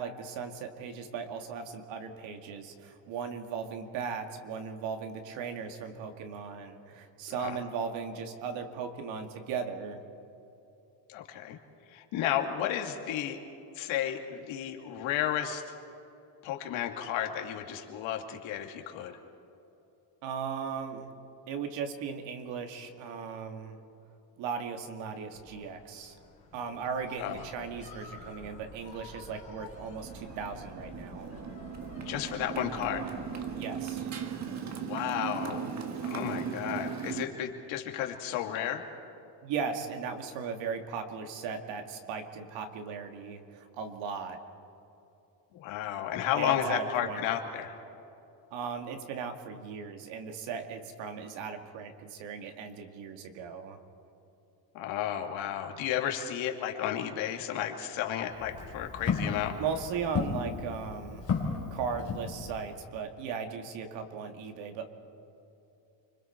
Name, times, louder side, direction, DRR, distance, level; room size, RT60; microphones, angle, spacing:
voice 1, 0.0-10.0 20.2-21.1 21.5-23.8 24.4-26.2 26.5-31.3 33.5-34.1 39.4-44.4 46.3-47.2 48.5-53.8 59.6-61.2 61.7-64.9, right 6 dB, 75° right, 5 dB, 2.3 m, -37 dB
voice 2, 11.1-11.6 11.9-13.4 13.8-15.6 16.4-19.1 27.2-27.4 32.1-33.1 34.8-35.7 36.0-38.8 45.5-47.7 54.7-59.5, left 10 dB, 90° left, 3 dB, 2.5 m, -32 dB
sound 1, 25.3-34.6, left 3 dB, 15° left, 4.6 m, -50 dB
Motorcycle, 30.0-37.3, right 7 dB, 40° right, 1.6 m, -37 dB
Walk footsteps, 58.2-62.8, left 5 dB, 30° left, 3.7 m, -34 dB
30.0 x 25.0 x 4.6 m, 3.0 s
cardioid pair, 170°, 45 cm